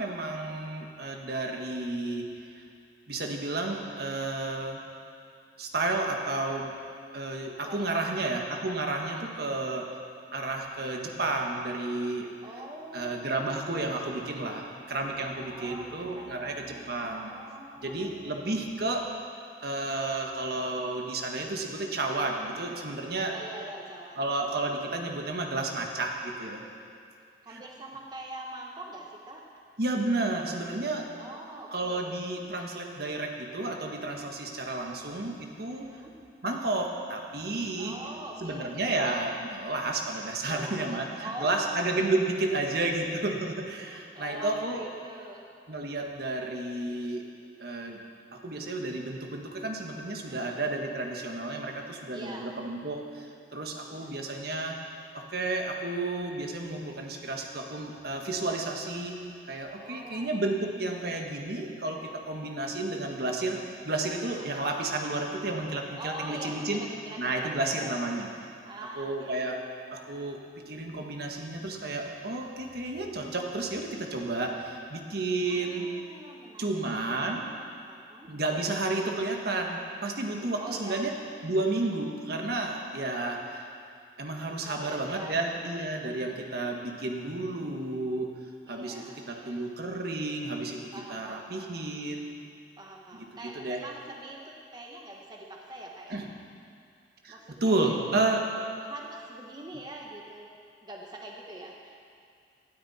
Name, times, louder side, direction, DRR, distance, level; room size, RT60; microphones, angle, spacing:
voice 1, 0.0-2.3 2.5-2.6 3.1-4.8 5.6-6.7 7.1-9.8 10.3-12.3 12.9-17.4 17.8-19.1 19.6-23.4 24.2-26.6 27.5-27.6 29.8-31.1 31.7-35.8 36.4-38.0 38.4-44.8 45.7-47.2 47.6-48.0 48.4-54.8 55.1-59.2 59.5-66.8 67.2-68.3 69.0-69.6 69.9-75.9 76.6-77.5 78.3-81.1 81.4-83.7 84.2-88.3 88.7-90.8 91.1-92.3 93.5-93.8 96.1-96.3 97.2-98.5, right 2 dB, 60° right, 1 dB, 1.6 m, -31 dB
voice 2, 7.6-8.1 9.1-9.6 12.4-14.6 15.4-18.6 22.3-22.6 23.3-24.2 27.4-29.5 31.2-32.0 35.7-36.1 37.8-38.8 40.4-41.8 43.7-45.5 50.2-50.6 52.1-52.5 53.9-54.3 58.1-58.4 59.8-60.3 64.4-64.7 66.0-67.9 68.6-69.4 75.5-77.1 77.9-78.3 80.6-81.1 84.6-85.4 86.1-86.7 88.6-89.5 90.9-91.9 92.8-96.2 97.3-98.0 98.9-100.5 100.8-102.0, right 1 dB, 25° right, 0 dB, 1.2 m, -44 dB
19.0 x 13.0 x 4.3 m, 2.4 s
head